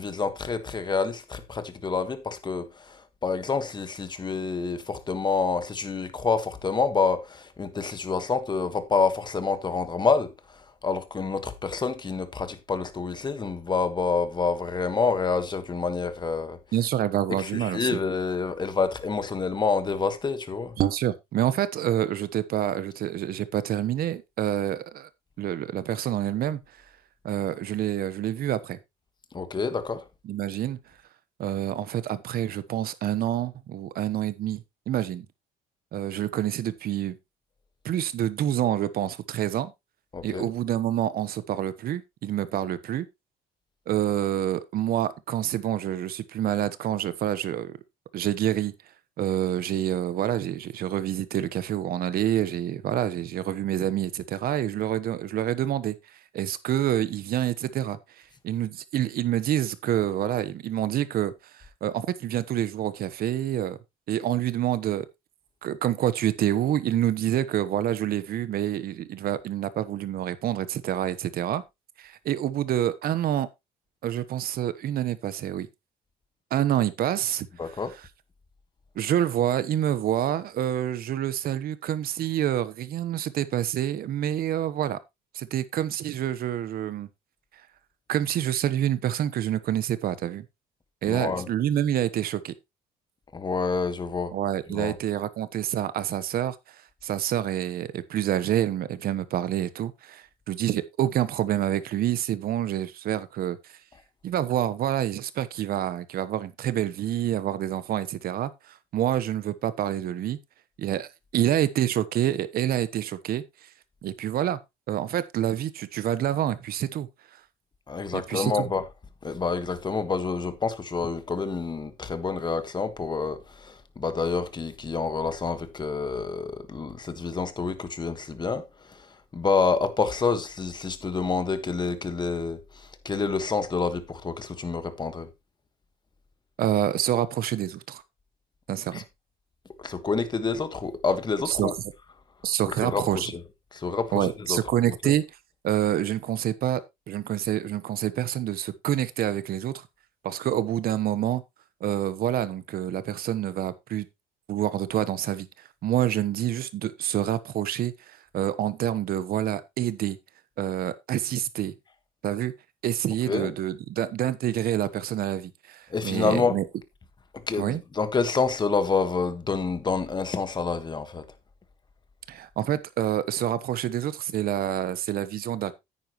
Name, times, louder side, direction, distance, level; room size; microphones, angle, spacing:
voice 1, 0.0-16.6 17.4-20.8 29.3-30.0 40.1-40.5 77.6-77.9 91.0-91.5 93.3-94.3 94.7-95.0 117.9-118.8 119.2-135.3 138.9-139.0 139.8-141.7 142.7-143.4 143.7-144.6 145.0-145.1 163.3-163.5 165.9-166.6 167.3-171.2, left 4 dB, 25° left, 1.5 m, -28 dB
voice 2, 16.7-18.0 20.8-25.1 25.4-26.6 27.2-28.8 30.2-30.8 31.4-35.3 35.9-37.2 37.8-39.7 40.2-43.1 43.9-47.8 48.1-48.7 49.2-55.9 56.3-58.0 58.4-61.3 61.8-63.8 64.1-65.1 65.6-71.6 72.0-73.5 74.0-75.7 76.5-77.5 78.9-85.0 85.3-87.1 88.1-90.4 91.0-92.5 94.3-96.6 97.0-103.6 104.2-108.5 108.9-110.4 110.8-113.4 114.0-114.6 114.9-117.1 118.1-118.7 136.6-138.0 138.7-139.0 141.5-141.7 142.4-143.3 144.1-145.2 145.6-146.8 147.1-149.9 150.2-151.4 151.8-154.1 154.5-155.5 155.8-160.2 160.6-161.7 162.2-162.5 162.8-166.7 167.6-167.8 172.3-175.7, right 11 dB, 65° right, 1.1 m, -27 dB
9.7 x 9.5 x 3.1 m
cardioid pair, 110°, 17 cm